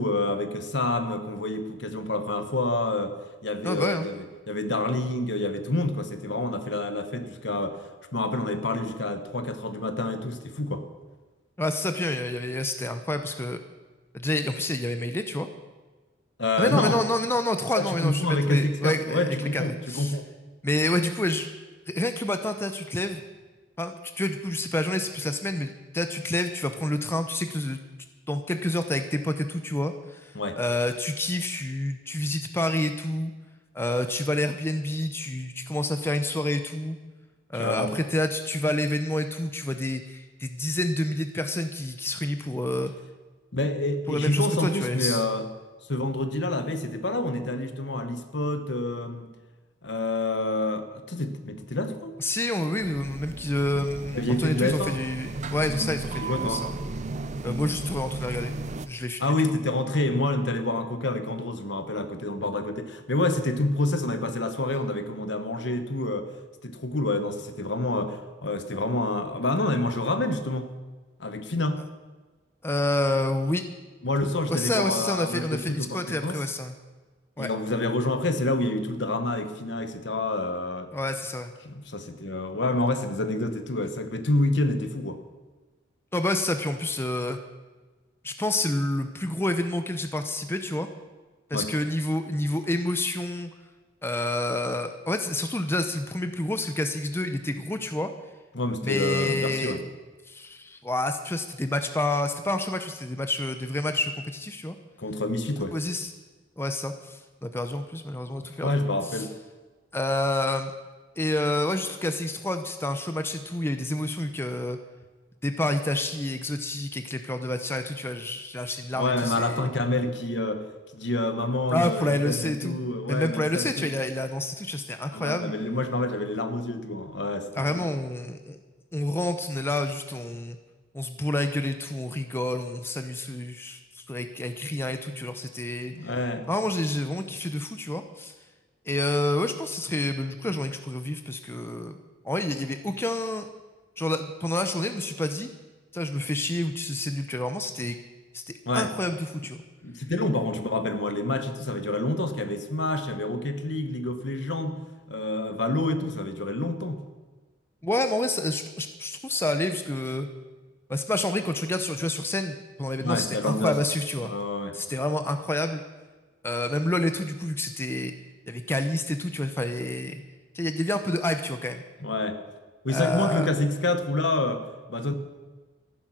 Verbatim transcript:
euh, avec Sam, qu'on voyait pour- quasiment pour la première fois. euh, Il y avait, Ah bah ouais, euh, il y hein. avait, il y avait Darling, il y avait tout le monde, quoi. C'était vraiment, on a fait la, la fête jusqu'à. Je me rappelle, on avait parlé jusqu'à trois quatre heures du matin et tout, c'était fou, quoi. Ouais, c'est ça, puis euh, il y avait- ouais, c'était incroyable parce que. Déjà, en plus, il y avait Melee, tu vois. Ah, mais Euh, non, mais non, non, non. mais non, non, trois, Ah, non, tu mais non, je suis confonds bête. avec Mais, ouais, K X quatre. Ouais, avec, tu avec les quatre. confonds, tu confonds. Mais ouais, du coup, ouais, je- rien que le matin, t'as, tu te lèves. Enfin, tu, tu vois, du coup, je sais pas la journée, c'est plus la semaine, mais t'as, tu te lèves, tu vas prendre le train, tu sais que le- tu- dans quelques heures, t'es avec tes potes et tout, tu vois. Ouais. Euh, tu kiffes, tu, tu visites Paris et tout. Euh, tu vas à l'Airbnb, tu, tu commences à faire une soirée et tout. Euh, après, t'es Carrément. là, tu, tu vas à l'événement et tout. Tu vois des, des dizaines de milliers de personnes qui, qui se réunissent pour, euh, Ben, et, pour et la même j'y chose que pense en toi, tu vois. plus, mais euh, ce vendredi-là, la veille, c'était pas là où on était allé justement à l'e-spot. Euh, euh, toi, t'étais- mais t'étais là, toi? Si, on- oui, oui, même qu'ils, euh, Vous aviez fait Antoine et tout, du ils ont fait F un? du. Ouais, c'est ça, ils ont fait du. Ouais, Ouais, ça. toi. Euh, moi, juste, en train de regarder. Je l'ai Ah filmé, du oui, coup. t'étais rentré et moi, on était allé boire un coca avec Andros, je me rappelle, à côté, dans le bar d'à côté. Mais ouais, c'était tout le process, on avait passé la soirée, on avait commandé à manger et tout. euh, c'était trop cool, ouais, non, c'était vraiment, euh, euh, c'était vraiment un. Ah bah non, on avait mangé au ramen, justement, avec Fina. Euh, oui. Moi, le soir, Ouais, j'étais allé c'est ça, ouais, voir c'est ça, on a euh, fait, on a fait Maître Gims au e-spot Parc des et après, ouais, Princes. ça. Et Ouais, on vous avez rejoint après, c'est là où il y a eu tout le drama avec Fina, et cetera. euh, ouais, c'est ça. Ouais. ça, c'était. euh, Ouais, mais en vrai, c'est des anecdotes et tout. Ouais, c'est vrai que- mais tout le week-end était fou, quoi. Oh, bah, c'est ça, puis en plus, euh, je pense que c'est le plus gros événement auquel j'ai participé, tu vois. Parce que Ouais. niveau, niveau émotion, euh, en fait, c'est surtout déjà, c'est le premier plus gros, parce que le K C X deux, il était gros, tu vois. Ouais, mais c'était euh, Bercy, ouais. Mais, ouah, tu vois, c'était des matchs pas, c'était pas un show match, c'était des matchs, euh, des vrais matchs compétitifs, tu vois. Contre Misfit, ouais. Donc, vas-y, c'est- ouais, c'est ça. On a perdu en plus, malheureusement, on a tout Ouais, perdu. je me rappelle. Euh, et euh, ouais, juste le K C X trois, vu que c'était un show match et tout, il y a eu des émotions, vu que euh, départ Itachi exotique, avec les pleurs de Vatir et tout, tu vois, j'ai lâché une larme et Ouais, tout, même à la fin, c'est. Kamel qui, euh, qui dit euh, maman, Ah, pour euh, la je t'aime L E C et et tout. tout. Mais Ouais, même pour la L E C, tu vois, il a, il a dansé tout, tu vois, c'était Ah non, incroyable. t'avais les- moi, je me rappelle, j'avais les larmes aux yeux et tout, hein. Ouais, c'était Ah, vraiment, fou. on, on rentre, on est là, juste on, on se bourre la gueule et tout, on rigole, on s'amuse avec, avec rien et tout, tu vois, genre c'était. Ouais. Vraiment, j'ai j'ai vraiment kiffé de fou, tu vois. Et euh, ouais, je pense que ce serait bah, du coup la journée que je pourrais vivre parce que en vrai, il y avait aucun. Genre, la- pendant la journée, je me suis pas dit, ça, je me fais chier ou tu sais, c'est nul, tu vois, vraiment, c'était c'était Ouais. incroyable de fou, tu vois. C'était long, par contre, je me rappelle, moi, les matchs et tout, ça avait duré longtemps, parce qu'il y avait Smash, il y avait Rocket League, League of Legends, euh, Valo et tout, ça avait duré longtemps. Ouais, mais en vrai, ça- je, je- je trouve ça allait parce que bah, Smash en vrai, quand tu regardes sur, tu vois, sur scène pendant l'événement, Ouais, c'était c'était incroyable à l'ambiance. suivre, tu Ouais, vois. ouais, ouais. C'était vraiment incroyable. Euh, même LoL et tout, du coup, vu que c'était. Il y avait Caliste et tout, tu vois, il fallait. Tu sais, il y avait un peu de hype, tu vois, quand même. Ouais. Oui, c'est vrai que moins que le Euh, K C X quatre, où là, euh, bah, toi,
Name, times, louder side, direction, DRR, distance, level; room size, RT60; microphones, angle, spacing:
voice 1, 0.0-3.1 3.4-7.8 8.1-10.9 16.4-17.0 17.7-20.3 30.3-30.6 37.5-38.0 43.5-45.5 45.9-49.3 49.8-52.1 54.1-55.0 56.2-56.6 59.2-66.3 66.6-70.7 71.2-71.8 74.0-76.4 77.4-80.9 81.6-85.2 91.5-91.7 98.5-99.8 105.0-105.8 108.6-109.3 118.9-120.6 120.9-123.9 125.1-127.8 135.9-136.5 148.7-148.9 149.8-154.8 155.1-157.0 163.0-163.8 164.2-164.8 172.0-172.4 172.8-175.1, left 2 dB, 70° left, 9 dB, 1.2 m, -28 dB
voice 2, 3.6-4.1 11.6-13.6 14.1-15.5 16.6-20.2 20.6-21.5 21.9-23.2 23.8-27.8 28.3-33.3 33.7-37.0 37.5-42.9 44.1-45.2 52.2-56.7 57.4-58.5 58.9-59.2 72.6-73.6 74.5-76.8 77.4-77.5 80.9-81.5 86.1-87.4 88.2-90.9 91.5-93.5 94.0-98.1 98.8-99.8 100.3-104.8 105.7-106.1 106.6-108.8 109.1-109.3 109.9-110.7 111.2-114.8 115.4-119.7 121.7-122.8 123.1-125.5 127.6-128.6 128.9-130.6 130.9-136.1 136.5-138.3 138.9-142.0 142.2-143.5 144.0-145.5 145.9-148.0 148.3-148.4 148.7-149.6 157.8-160.3 160.9-164.3 164.7-165.8 166.4-168.1 168.5-170.2 170.5-171.8 172.9-173.5, left 1 dB, 15° left, 8 dB, 0.7 m, -28 dB
sound 1, 52.8-58.9, right 3 dB, 40° right, 0.6 m, -34 dB
14.0 x 11.0 x 6.3 m, 1.3 s
head